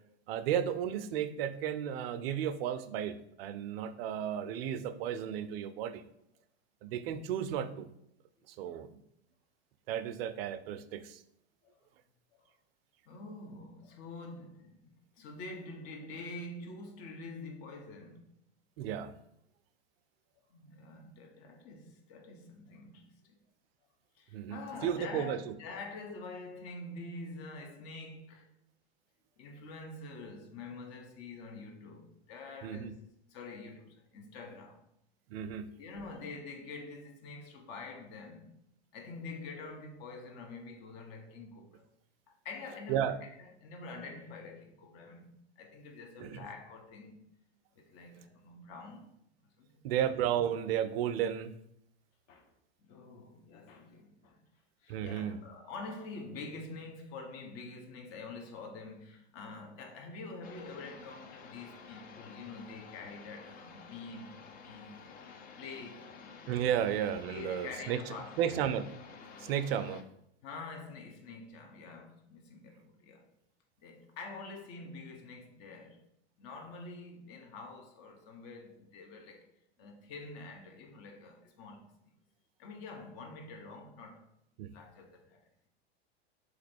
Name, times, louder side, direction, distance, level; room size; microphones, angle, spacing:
voice 1, 0.3-6.0 6.8-7.9 8.5-9.0 9.9-11.2 18.8-19.1 24.3-25.5 32.6-32.9 35.3-35.7 42.9-43.2 46.2-46.4 49.8-51.5 54.9-55.4 66.5-68.0 68.4-68.8 69.4-70.0 84.6-84.7, right 9 dB, 60° right, 0.5 m, -33 dB
voice 2, 13.1-18.3 20.5-23.4 24.1-28.5 29.4-33.0 33.3-34.8 35.8-38.6 38.9-41.9 42.3-47.3 47.7-49.2 49.6-50.0 52.3-52.5 52.8-54.4 54.8-65.3 65.6-66.1 66.6-66.7 67.3-68.6 70.4-73.3 73.8-76.0 76.4-79.5 79.8-82.1 82.6-84.3 84.7-85.5, left 3 dB, 45° left, 1.0 m, -46 dB
sound 1, 60.4-70.0, left 5 dB, 25° left, 0.4 m, -51 dB
3.9 x 3.0 x 4.3 m
hypercardioid pair, 105°, 34 cm